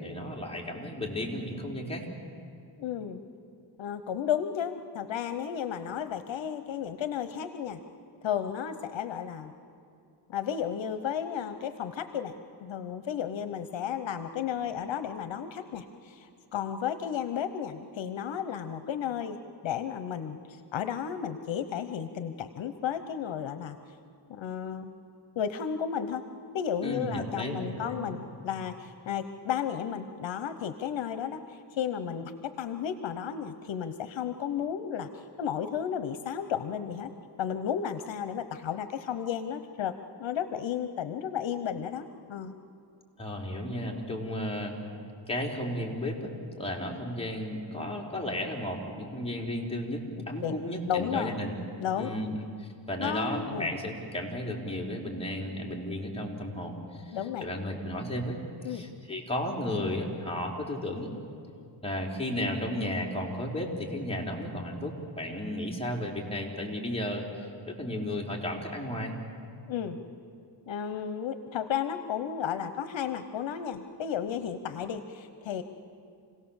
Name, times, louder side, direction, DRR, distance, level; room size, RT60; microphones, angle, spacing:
voice 1, 0.0-2.0 26.8-28.1 43.2-44.8 45.3-46.3 46.6-51.5 52.0-58.4 58.6-61.1 61.8-69.1, left 1 dB, 10° left, -1 dB, 3.9 m, -34 dB
voice 2, 2.8-3.2 3.8-7.8 8.2-9.5 10.3-12.3 12.6-19.4 19.6-23.8 24.3-24.9 25.4-26.2 26.5-32.3 32.6-37.1 37.4-42.5 50.4-50.5 50.9-51.3 51.8-52.4 53.0-53.7 57.1-57.5 58.6-58.8 69.7-70.0 70.7-75.6, left 8 dB, 70° left, 10 dB, 1.1 m, -33 dB
28.0 x 18.0 x 7.2 m, 2.4 s
cardioid pair, 85°, 47 cm